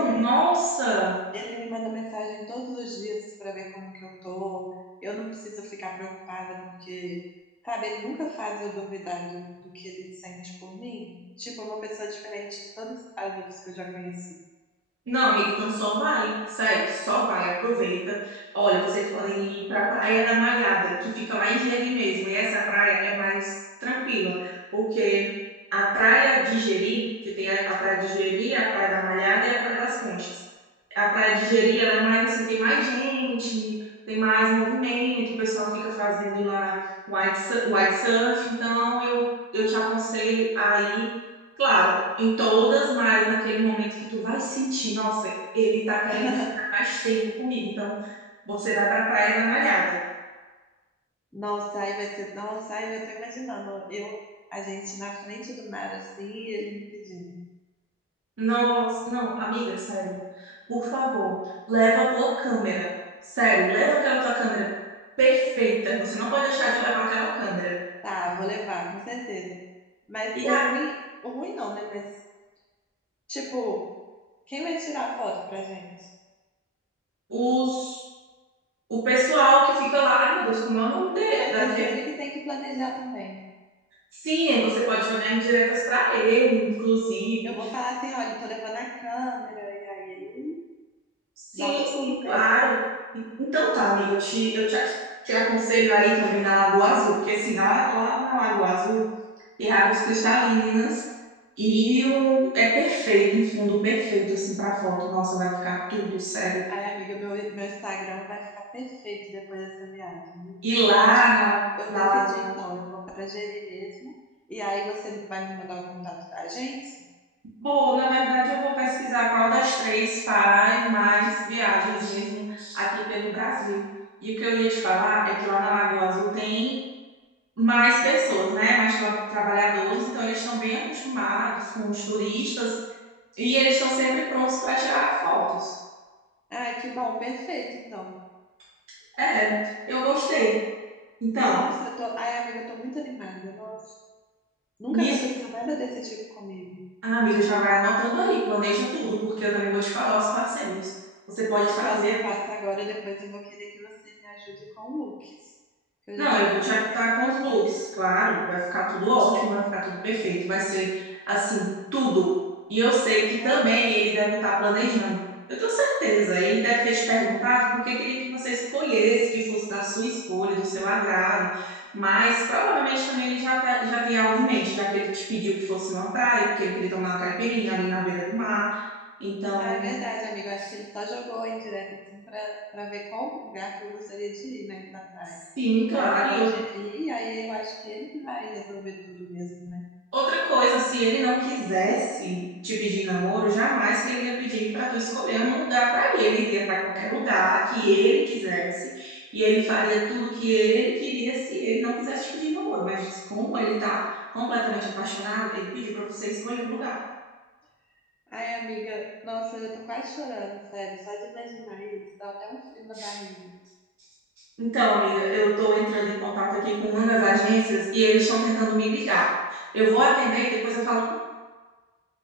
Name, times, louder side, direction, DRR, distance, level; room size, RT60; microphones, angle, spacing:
voice 1, 0.0-1.2 15.1-23.5 23.8-25.3 25.7-30.3 30.9-33.8 34.1-36.8 37.1-39.3 39.5-41.1 41.6-46.3 46.7-48.1 48.5-50.0 58.4-61.4 61.7-62.9 63.3-64.7 65.2-67.7 70.4-70.6 77.3-78.0 78.9-81.9 84.2-87.5 91.5-92.8 93.1-95.0 95.2-99.0 99.6-101.0 101.6-106.6 110.6-111.6 111.9-112.5 117.6-123.9 124.2-126.8 127.6-132.7 133.4-135.8 139.2-139.6 139.9-140.6 141.2-141.6 144.9-145.2 147.0-150.9 151.4-152.2 156.2-162.4 162.7-165.2 165.6-178.8 179.2-179.9 185.6-186.5 190.1-207.0 212.9-213.1 214.6-221.1, right 2 dB, 80° right, -7 dB, 0.6 m, -23 dB
voice 2, 1.3-4.8 5.0-7.2 7.6-14.4 31.3-31.7 46.1-46.6 51.3-54.2 54.5-57.5 68.0-69.6 70.1-71.0 71.2-72.1 73.3-73.9 74.5-76.1 81.4-83.5 87.4-90.6 91.5-92.5 106.7-110.6 110.9-111.2 111.8-114.1 114.5-117.1 136.5-138.2 141.4-143.8 144.8-146.9 151.7-155.5 156.1-157.6 163.4-163.5 179.6-185.4 185.9-189.9 208.3-213.6, equal, 5° left, -3 dB, 0.3 m, -34 dB
4.0 x 2.5 x 2.4 m, 1.3 s
head